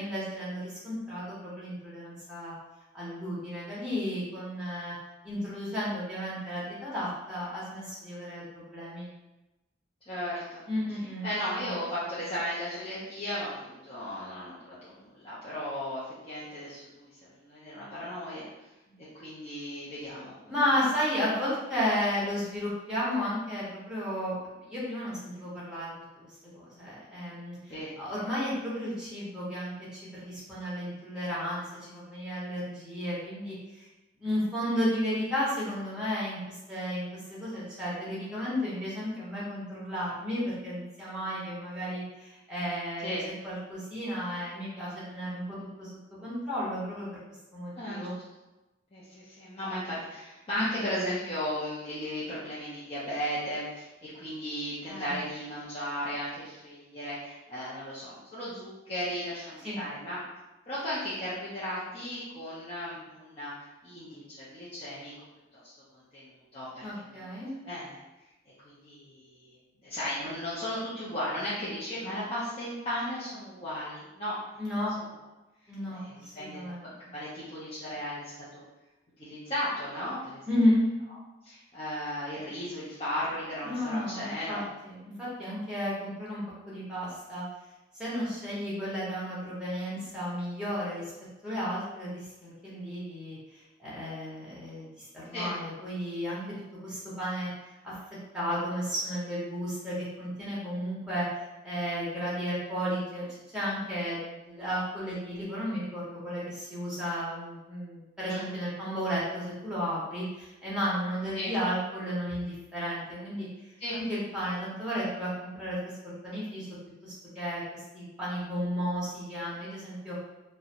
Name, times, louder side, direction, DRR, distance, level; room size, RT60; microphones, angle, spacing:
voice 1, 0.0-2.5 2.9-4.9 5.2-9.1 10.7-11.2 11.5-11.7 20.4-24.4 24.6-26.3 26.5-33.9 34.2-43.1 43.4-46.0 46.2-47.1 47.5-48.1 50.7-50.8 54.8-55.2 59.6-59.8 66.8-67.5 74.6-75.0 75.7-77.1 80.5-80.8 83.7-87.4 88.0-91.1 91.4-96.6 96.8-97.5 97.8-98.0 98.3-101.3 101.6-113.5 113.9-116.7 117.0-120.2, equal, 5° right, -9 dB, 0.7 m, -33 dB
voice 2, 10.1-10.7 11.2-18.5 19.1-20.5 27.7-27.9 43.0-43.2 47.8-48.2 48.9-60.2 60.7-63.5 63.8-65.1 65.5-67.2 67.7-68.0 68.6-69.5 69.8-74.5 75.9-78.6 79.2-80.4 81.4-84.6 95.3-95.5 108.2-108.5 111.3-111.5 113.8-114.0, equal, 30° left, -11 dB, 0.5 m, -36 dB
2.4 x 2.1 x 2.8 m, 1.0 s
head